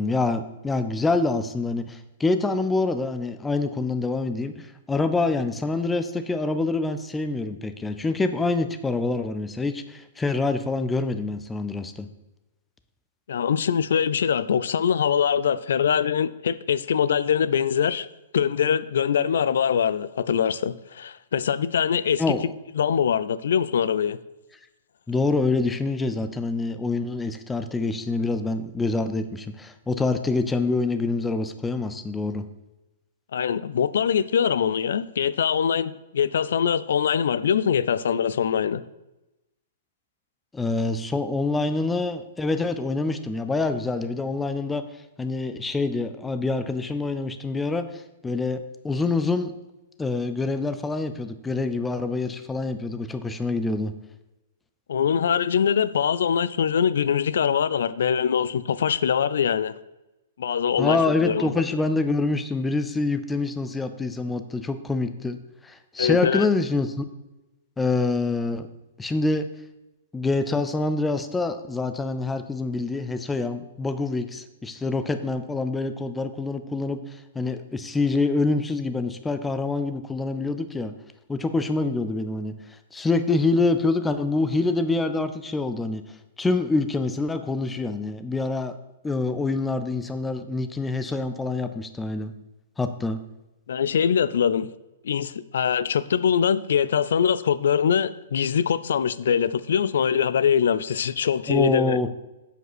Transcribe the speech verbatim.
Ya ya güzeldi aslında hani G T A'nın bu arada hani aynı konudan devam edeyim. Araba yani San Andreas'taki arabaları ben sevmiyorum pek ya. Çünkü hep aynı tip arabalar var mesela. Hiç Ferrari falan görmedim ben San Andreas'ta. Ya ama şimdi şöyle bir şey de var. doksanlı havalarda Ferrari'nin hep eski modellerine benzer gönder gönderme arabalar vardı hatırlarsan. Mesela bir tane eski tip O Lambo vardı. Hatırlıyor musun o arabayı? doğru öyle düşününce zaten hani oyunun eski tarihte geçtiğini biraz ben göz ardı etmişim. O tarihte geçen bir oyuna günümüz arabası koyamazsın doğru. Aynen. Modlarla getiriyorlar ama onu ya. G T A Online, G T A San Andreas Online'ı var. Biliyor musun G T A San Andreas Online'ı? Ee, son online'ını evet evet oynamıştım ya bayağı güzeldi. Bir de online'ında hani şeydi a- bir arkadaşımla oynamıştım bir ara. Böyle uzun uzun e, görevler falan yapıyorduk. Görev gibi araba yarışı falan yapıyorduk. O çok hoşuma gidiyordu. Onun haricinde de bazı online sunucularında günümüzdeki arabalar da var. B M W olsun, Tofaş bile vardı yani. Bazı online Aa evet sunucularında. Tofaş'ı ben de görmüştüm. Birisi yüklemiş nasıl yaptıysa modda. Çok komikti. Şey Evet, hakkında ne evet. düşünüyorsun? Ee, şimdi G T A San Andreas'ta zaten hani herkesin bildiği Hesoyam, Baguvix, işte Rocketman falan böyle kodlar kullanıp kullanıp hani C J ölümsüz gibi hani süper kahraman gibi kullanabiliyorduk ya. O çok hoşuma gidiyordu benim hani. Sürekli hile yapıyorduk hani bu hile de bir yerde artık şey oldu hani tüm ülke mesela konuşuyor yani. Bir ara e, oyunlarda insanlar nickini Hesoyam falan yapmıştı hala. Hatta. Ben şeyi bile hatırladım. İns- e, çöpte bulunan G T A San Andreas kodlarını gizli kod sanmıştı devlet. Hatırlıyor musun? Öyle bir haber yayınlanmıştı Show T V'de mi? O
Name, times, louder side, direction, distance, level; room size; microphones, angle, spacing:
voice 1, 0.0-12.1 22.2-22.4 25.1-32.5 40.5-44.8 45.2-49.5 50.0-53.9 60.8-65.4 65.6-67.1 67.8-68.7 69.0-69.5 70.1-80.9 81.3-82.5 82.9-86.0 86.4-88.7 89.0-92.3 92.8-93.2 101.5-102.1, left 3 dB, 5° left, 0.4 m, -26 dB
voice 2, 13.3-18.1 18.3-22.3 22.8-24.2 33.3-38.8 54.9-59.7 60.4-61.6 66.0-66.5 93.7-94.7 95.0-102.0, left 7 dB, 70° left, 0.4 m, -23 dB
7.9 x 5.0 x 6.0 m
hypercardioid pair, 170°, 0 cm